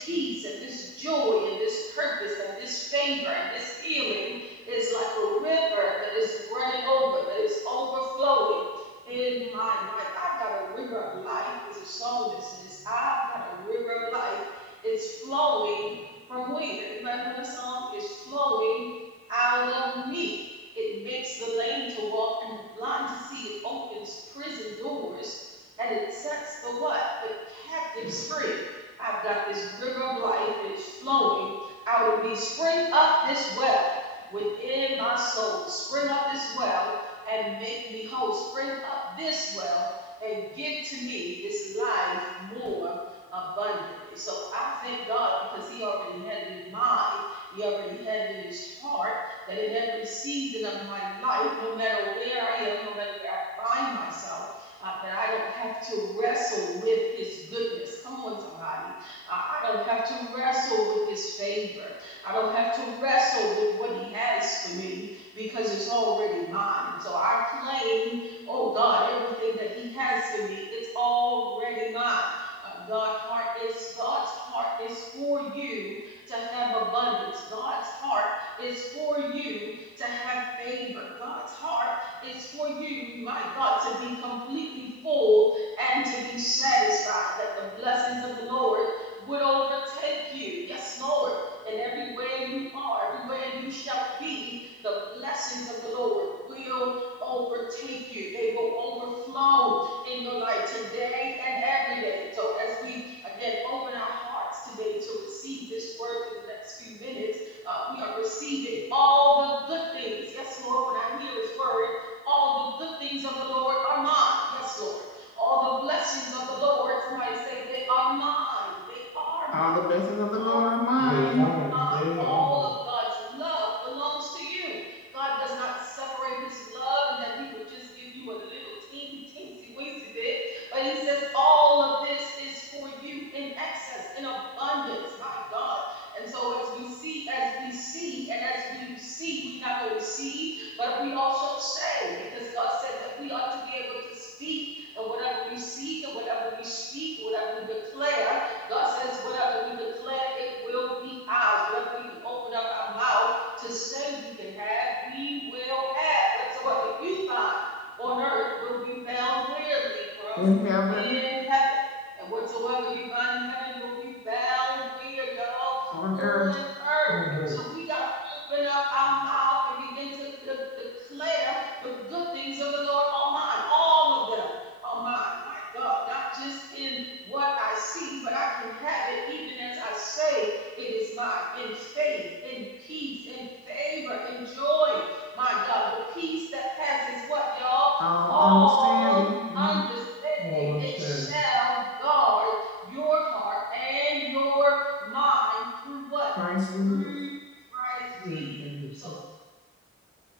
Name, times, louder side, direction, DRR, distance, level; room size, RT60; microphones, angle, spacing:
voice 1, 1.0-1.7 2.0-2.1 2.4-3.4 3.8-4.3 4.7-6.2 6.5-7.8 8.2-8.5 9.1-11.4 12.0-12.3 12.9-13.4 13.6-14.4 14.8-14.9 15.2-15.8 16.3-16.8 17.0-17.8 18.3-18.8 19.3-20.3 21.0-21.8 22.1-22.3 22.8-23.0 23.3-23.4 24.4-24.5 24.8-25.1 25.8-26.0 26.2-26.4 26.6-27.0 27.7-27.8 28.1-28.5 29.0-30.7 31.0-31.5 31.9-33.8 34.3-36.9 37.3-37.7 38.1-39.8 40.2-41.3 41.6-42.1 42.5-42.9 43.6-43.7 44.3-45.3 45.7-46.0 46.2-46.3 46.7-47.0 47.6-48.2 48.8-49.1 49.5-54.4 54.8-57.2 57.5-57.6 58.0-58.3 58.6-58.8 59.3-61.9 62.2-63.5 63.8-65.0 65.5-66.8 67.0-67.3 67.6-68.1 68.5-70.1 70.5-70.6 70.9-72.2 72.9-73.7 74.0-74.2 74.5-74.9 75.2-75.9 76.3-77.1 77.5-77.7 78.0-78.2 78.6-78.7 79.0-79.7 80.0-80.9 81.2-81.9 82.2-83.7 84.0-85.4 85.8-87.3 87.8-88.8 89.3-89.6 90.0-91.3 91.7-94.4 95.2-96.9 97.2-97.6 97.8-99.7 100.0-100.6 100.9-102.9 103.4-104.4 104.8-104.9 105.5-105.6 106.0-106.1 107.0-107.3 107.7-111.8 112.3-112.5 113.1-114.9 115.4-118.6 118.9-119.7 120.4-120.6 121.0-121.1 121.4-123.0 123.4-123.7 124.0-124.1 124.5-124.8 125.1-125.7 126.1-126.3 126.7-127.3 128.2-128.3 129.8-129.9 130.1-130.3 130.7-132.2 132.7-135.8 136.1-138.9 139.2-140.4 140.8-142.1 142.5-142.9 143.3-143.4 143.7-143.8 144.4-144.6 145.1-145.3 145.8-146.0 146.3-146.4 146.6-147.6 147.9-148.3 148.7-149.4 150.0-151.8 152.2-153.2 153.6-154.0 154.6-156.7 157.0-157.5 158.0-159.8 160.2-160.4 160.9-161.6 162.3-163.4 163.8-165.7 166.1-167.1 167.7-168.1 168.5-169.5 170.0-170.1 170.4-170.5 171.2-171.5 172.1-172.5 172.8-174.4 174.8-175.3 175.7-176.5 176.7-177.0 177.3-178.4 178.8-180.5 180.8-181.7 182.0-182.6 182.9-183.4 183.7-185.0 185.4-185.8 186.2-187.9 188.3-189.2 189.5-190.0 190.2-191.7 192.0-192.5 192.9-194.7 195.1-195.6 195.9-196.3 197.0-197.3 197.7-197.9 199.0-199.1, equal, 25° right, -9 dB, 1.3 m, -27 dB
voice 2, 119.5-121.5 160.4-161.2 165.9-166.6 188.0-189.9 196.4-197.2, left 3 dB, 80° left, 0 dB, 0.5 m, -26 dB
voice 3, 121.0-122.7 167.1-167.6 190.4-191.4 198.2-199.1, left 1 dB, 45° left, -3 dB, 0.7 m, -31 dB
4.6 x 4.3 x 2.3 m, 1.2 s
head